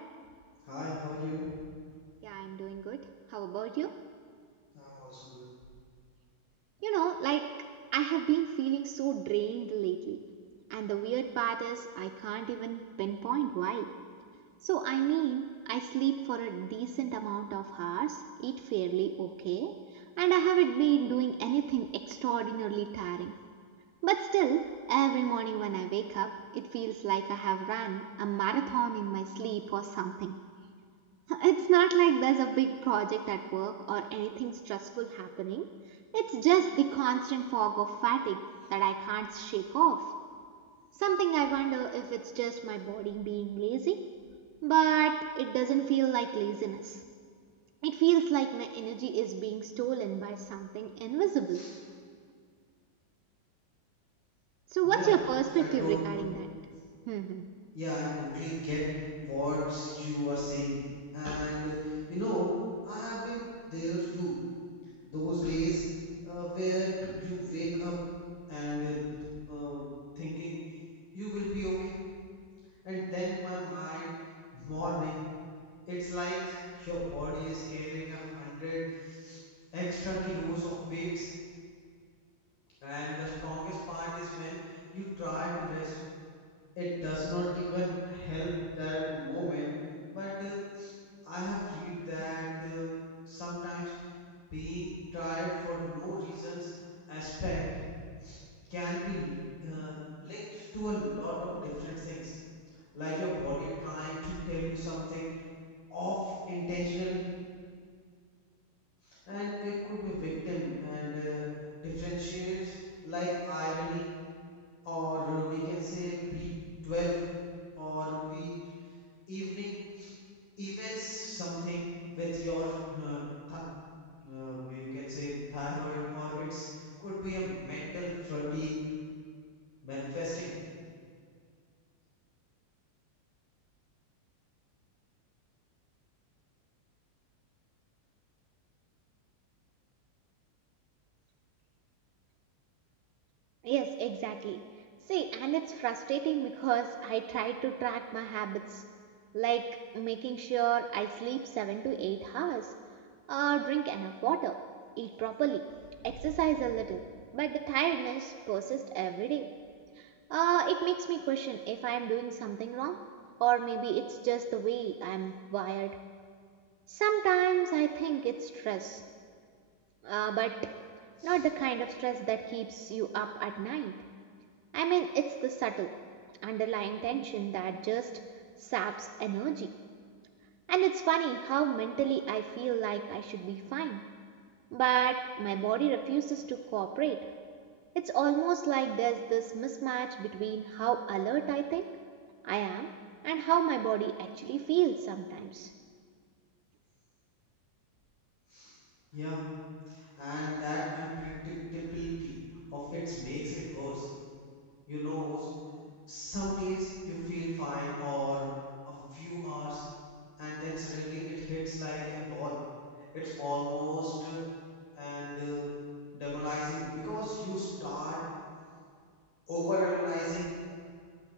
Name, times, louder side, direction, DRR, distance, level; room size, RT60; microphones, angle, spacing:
voice 1, 0.6-1.4 4.7-5.4 51.5-51.7 54.8-55.1 55.6-56.0 57.7-58.9 59.2-60.8 61.1-62.5 62.8-64.4 65.1-65.8 66.2-68.0 68.5-69.9 70.2-70.6 71.1-71.9 72.8-74.1 74.5-75.2 75.9-79.4 79.7-81.3 82.8-86.0 86.8-89.7 90.1-90.9 91.2-92.9 93.3-93.9 94.5-96.7 97.1-97.6 98.2-98.4 98.7-102.3 102.9-105.4 105.9-107.2 109.0-111.4 111.8-114.1 114.8-116.5 116.8-117.2 117.8-118.7 119.3-120.1 120.6-121.8 122.1-123.2 123.5-123.6 124.2-128.8 129.8-130.5 171.2-171.4 198.5-198.7 199.1-199.4 199.9-202.3 202.7-204.1 204.9-205.5 206.1-208.5 208.9-209.8 210.4-212.6 213.1-214.4 215.0-215.6 216.1-218.2 219.5-220.5, equal, 45° left, -7 dB, 5.1 m, -35 dB
voice 2, 2.2-3.0 3.3-3.9 6.8-7.4 7.9-10.2 10.7-13.9 14.6-23.3 24.0-30.4 31.3-35.7 36.1-38.4 38.7-40.0 41.0-44.0 44.6-47.0 47.8-51.6 54.7-56.5 57.1-57.4 143.6-144.6 145.1-148.8 149.3-149.6 149.9-152.7 153.3-154.6 155.0-155.6 156.0-157.0 157.3-159.5 160.0-163.0 163.4-166.0 166.9-169.0 170.0-170.5 171.2-173.9 174.7-175.9 176.4-178.1 178.6-179.7 180.7-184.0 184.7-187.2 188.0-191.9 192.4-192.9 193.2-195.7, right 12 dB, 85° right, 6 dB, 3.1 m, -30 dB
22.0 x 9.0 x 7.2 m, 2.1 s
omnidirectional pair, 5.8 m